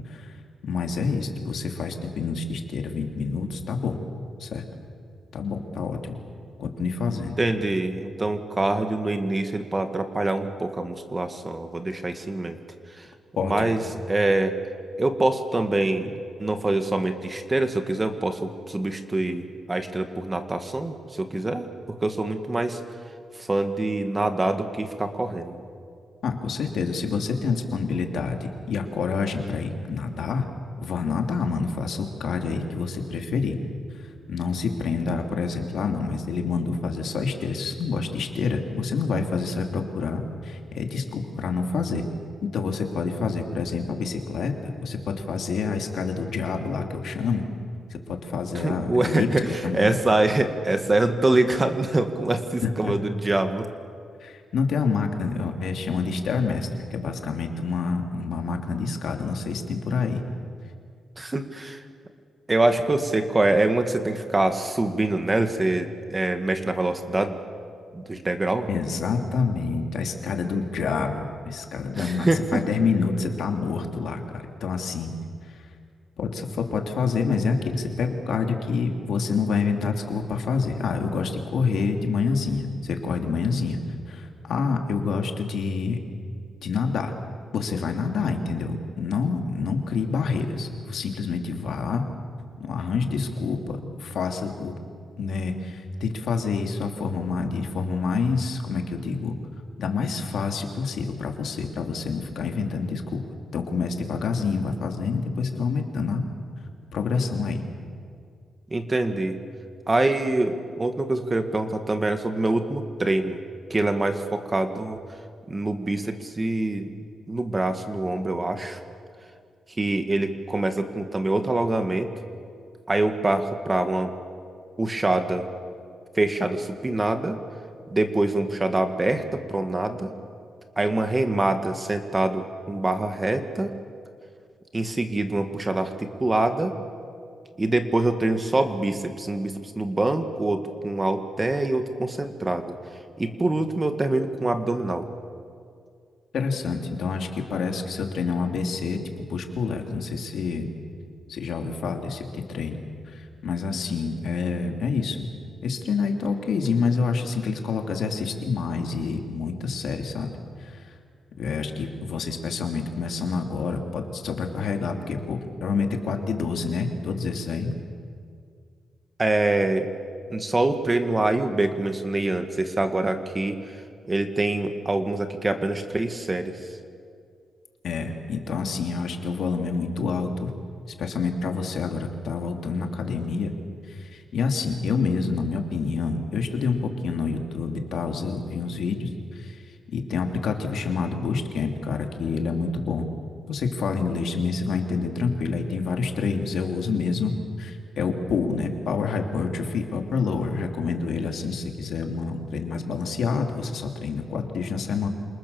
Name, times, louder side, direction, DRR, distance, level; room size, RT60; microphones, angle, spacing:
voice 1, 0.0-0.4 0.6-4.0 4.4-4.7 5.3-6.2 6.6-7.4 13.4-13.7 26.2-30.4 30.8-33.6 34.0-42.0 42.4-47.4 47.9-50.0 52.6-52.9 54.2-60.2 68.7-75.1 75.5-75.6 76.2-83.8 84.1-86.0 86.6-87.1 87.5-92.0 92.6-94.8 95.2-99.4 99.8-103.2 103.5-106.2 106.9-107.6 146.3-150.7 151.3-152.8 153.1-155.3 155.6-160.3 160.6-160.9 161.4-167.7 177.8-180.5 181.0-183.5 183.9-189.6 189.9-193.1 193.5-197.3 197.6-205.1, left 5 dB, 75° left, 4 dB, 3.0 m, -27 dB
voice 2, 7.4-12.6 12.9-13.1 13.4-13.8 14.1-14.5 15.0-22.8 23.4-25.6 48.5-53.7 61.2-61.8 62.5-67.4 67.9-68.7 71.9-72.6 108.7-109.4 109.9-113.4 113.7-115.0 115.5-116.9 117.3-118.8 119.8-122.1 122.9-124.1 124.8-125.5 126.2-127.4 127.9-130.1 130.8-133.7 134.7-136.7 137.6-142.8 143.2-145.1 169.2-169.9 170.3-173.6 174.1-176.7, right 2 dB, 20° right, 7 dB, 2.0 m, -25 dB
27.5 x 27.5 x 7.2 m, 2.2 s
cardioid pair, 115°, 0 cm